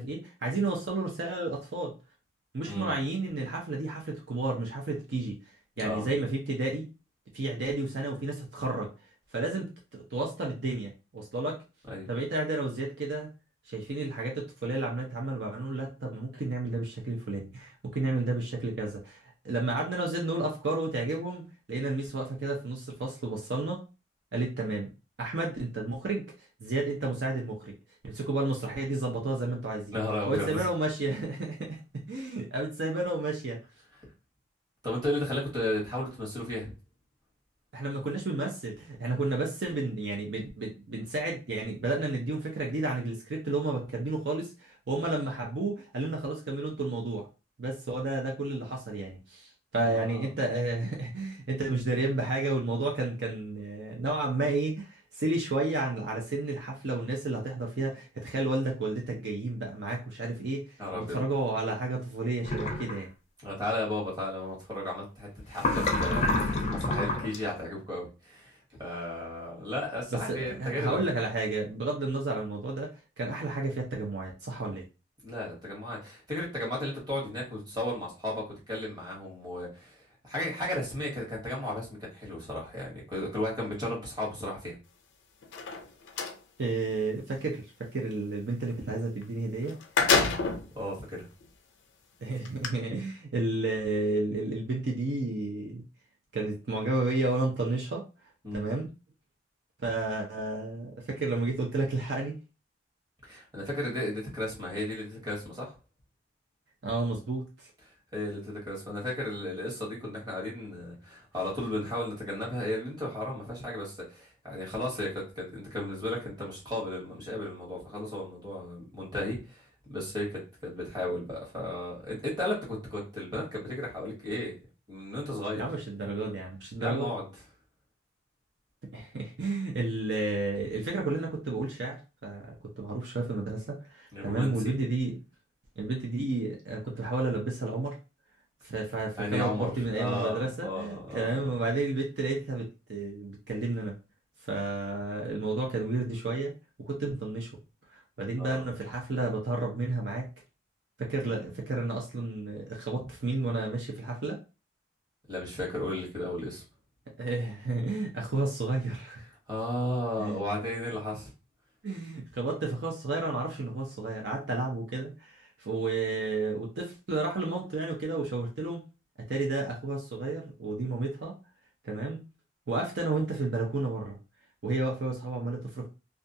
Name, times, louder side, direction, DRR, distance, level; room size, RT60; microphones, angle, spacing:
voice 1, 0.0-1.9 2.5-5.4 5.8-6.9 7.3-8.9 9.3-11.6 12.1-13.3 13.7-21.4 21.7-23.8 24.3-24.9 25.2-26.2 26.6-27.7 28.0-30.0 30.3-33.6 37.7-47.3 47.6-60.6 60.9-63.1 70.1-74.9 86.6-89.8 92.2-95.8 96.3-98.0 98.5-98.9 99.8-102.4 106.8-107.5 125.6-127.1 128.9-132.5 132.8-135.2 135.8-138.0 138.6-143.9 144.4-146.5 146.9-147.5 147.9-150.3 151.0-154.4 157.2-159.2 160.2-160.4 161.8-168.8 169.3-171.3 171.8-172.2 172.7-174.2 174.6-175.9, right 2 dB, 65° right, -1 dB, 0.6 m, -31 dB
voice 2, 2.7-3.0 5.8-6.1 11.9-12.1 29.9-30.7 34.8-36.7 49.8-50.3 60.8-61.2 63.4-71.0 75.2-84.8 90.7-91.3 98.4-98.6 103.2-105.7 108.1-124.6 124.9-125.7 126.8-127.3 134.1-134.5 139.2-141.6 148.4-148.7 151.2-151.5 155.3-156.6 159.5-161.3, left 1 dB, 20° right, -3 dB, 1.1 m, -34 dB
Hookah bubling, 62.4-63.0 65.6-67.4, left 2 dB, 35° left, 0.4 m, -28 dB
sound 1, 85.4-86.4 89.2-89.3 89.6-90.7 91.4-91.5 92.4-92.7, left 4 dB, 90° left, 0.5 m, -27 dB
2.4 x 2.3 x 2.6 m, 0.30 s
head